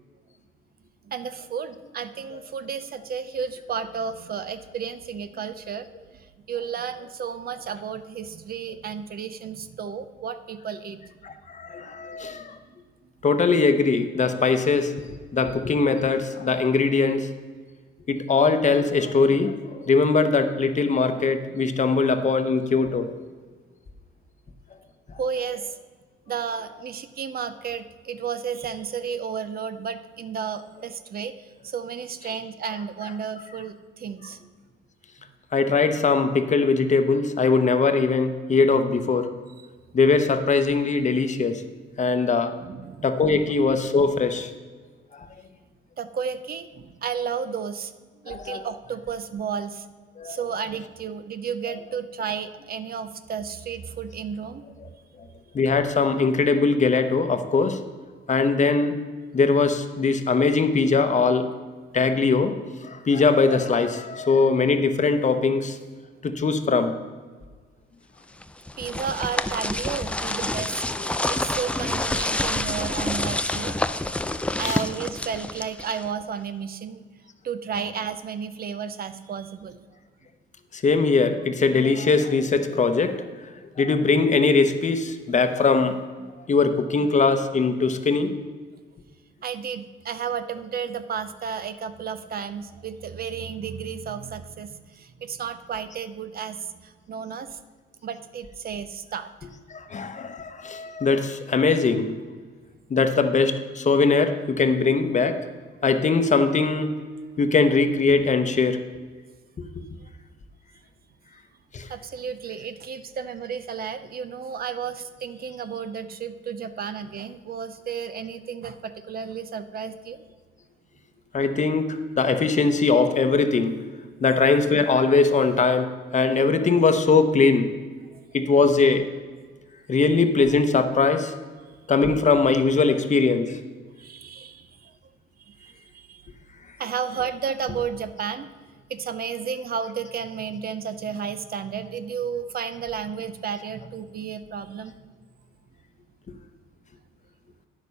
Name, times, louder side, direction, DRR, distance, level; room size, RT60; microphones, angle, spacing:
voice 1, 1.0-5.9 6.1-11.0 25.2-25.8 26.3-34.4 39.6-39.7 42.6-43.1 43.4-43.6 46.0-47.9 48.2-49.9 50.2-54.6 68.8-70.8 71.3-73.8 74.6-77.0 77.4-79.8 89.4-97.6 98.0-99.3 110.0-110.1 111.9-120.2 131.7-131.8 134.0-134.9 135.5-136.3 136.8-138.5 138.9-144.9, right 7 dB, 50° right, 12 dB, 0.6 m, -32 dB
voice 2, 11.2-12.5 13.2-14.9 15.3-17.3 18.1-23.1 35.5-39.3 39.9-41.6 42.0-42.5 43.0-44.5 48.3-48.6 50.2-50.4 55.5-57.8 58.3-58.9 59.3-61.5 61.9-62.5 62.8-65.8 66.2-67.0 71.1-71.3 72.3-72.4 73.4-73.6 74.6-74.8 80.7-83.2 83.8-86.0 86.5-88.3 99.7-102.1 102.9-105.4 105.8-106.9 107.4-108.8 109.6-109.7 111.7-111.9 121.3-123.9 124.2-125.9 126.1-127.7 128.3-129.0 129.9-131.3 131.9-133.6, left 4 dB, 35° left, 9 dB, 0.8 m, -21 dB
Plant Growing, 68.4-76.2, left 1 dB, 5° left, 0.4 m, -28 dB
9.6 x 6.4 x 5.4 m, 1.5 s
cardioid pair, 90°, 20 cm